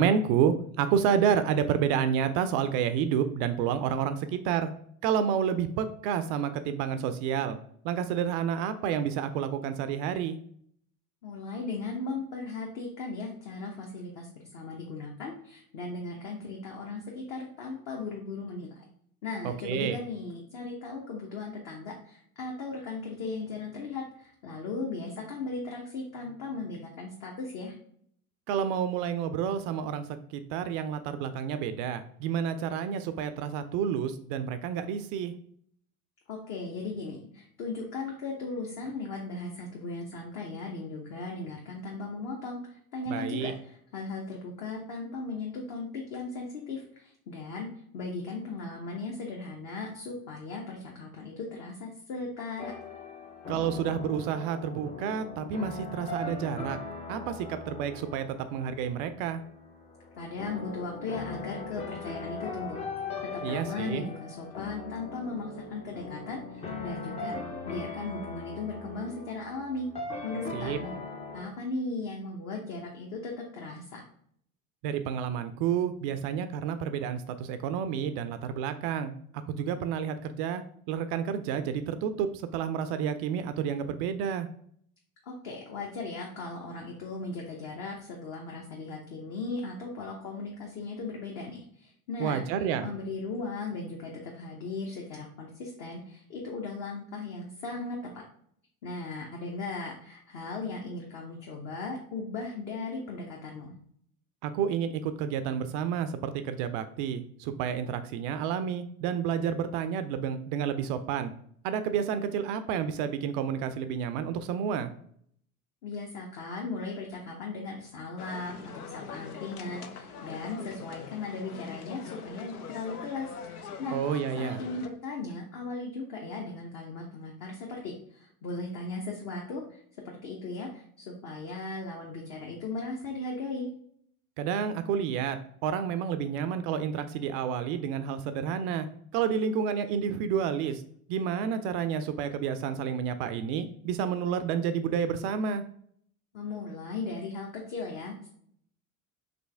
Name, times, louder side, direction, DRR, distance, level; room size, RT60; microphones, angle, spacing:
voice 1, 0.0-4.7 5.0-7.6 7.8-10.4 19.4-20.0 28.5-35.3 43.1-43.5 53.5-56.8 57.1-59.4 63.4-64.0 70.5-70.8 74.8-79.1 79.5-80.6 80.9-84.5 92.2-92.9 104.4-111.3 111.6-114.9 123.9-124.6 134.4-138.9 139.1-140.8 141.1-145.6, right 8 dB, 40° right, 10 dB, 0.4 m, -30 dB
voice 2, 11.2-18.8 19.2-27.7 36.3-47.7 47.9-52.7 60.2-62.8 63.3-67.3 67.6-69.9 70.2-71.0 71.3-74.0 85.3-92.5 92.8-98.2 98.8-103.7 115.8-124.0 124.4-133.7 146.3-148.3, left 3 dB, 45° left, -1 dB, 1.0 m, -37 dB
sound 1, 52.6-71.5, left 3 dB, 15° left, 0.5 m, -40 dB
sound 2, 118.2-124.9, left 6 dB, 80° left, 0.5 m, -43 dB
5.0 x 3.1 x 3.3 m, 0.64 s
figure-of-eight pair, 65°, 44 cm